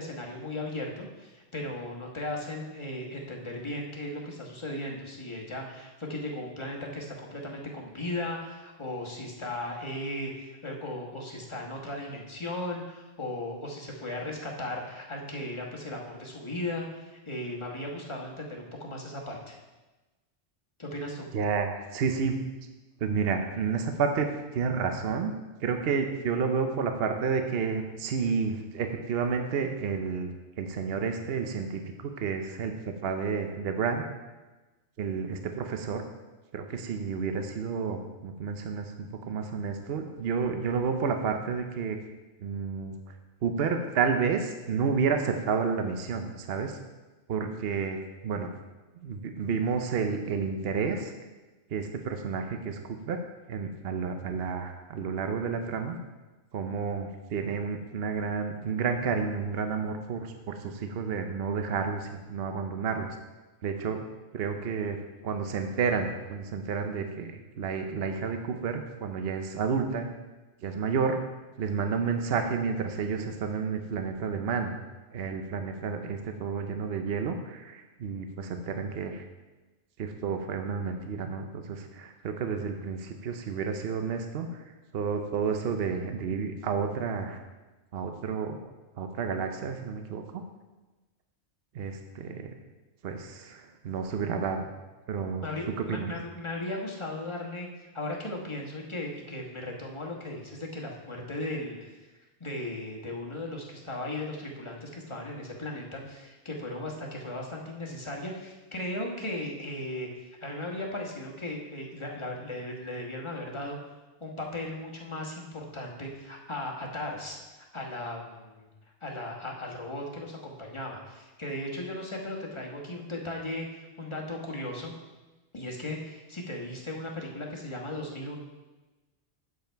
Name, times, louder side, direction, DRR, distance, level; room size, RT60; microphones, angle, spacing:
voice 1, 0.0-19.6 20.8-21.3 95.4-102.0 102.4-113.8 114.2-118.7 119.0-124.9 125.5-128.4, left 1 dB, 25° left, -1 dB, 1.3 m, -37 dB
voice 2, 21.3-22.3 23.0-24.3 24.5-30.3 30.6-32.7 33.0-34.0 35.0-36.0 36.5-42.0 42.4-42.9 43.4-46.8 47.3-48.0 48.2-48.5 49.0-51.1 51.7-53.2 53.5-55.9 56.5-63.2 63.6-64.0 64.3-70.1 70.6-71.2 71.6-74.7 75.1-79.2 80.0-84.5 84.9-87.4 87.9-88.6 89.0-90.4 91.7-92.5 93.0-94.6 95.1-95.5 95.9-96.1, right 5 dB, 60° right, 5 dB, 0.9 m, -30 dB
8.2 x 7.2 x 4.5 m, 1.2 s
omnidirectional pair, 1.2 m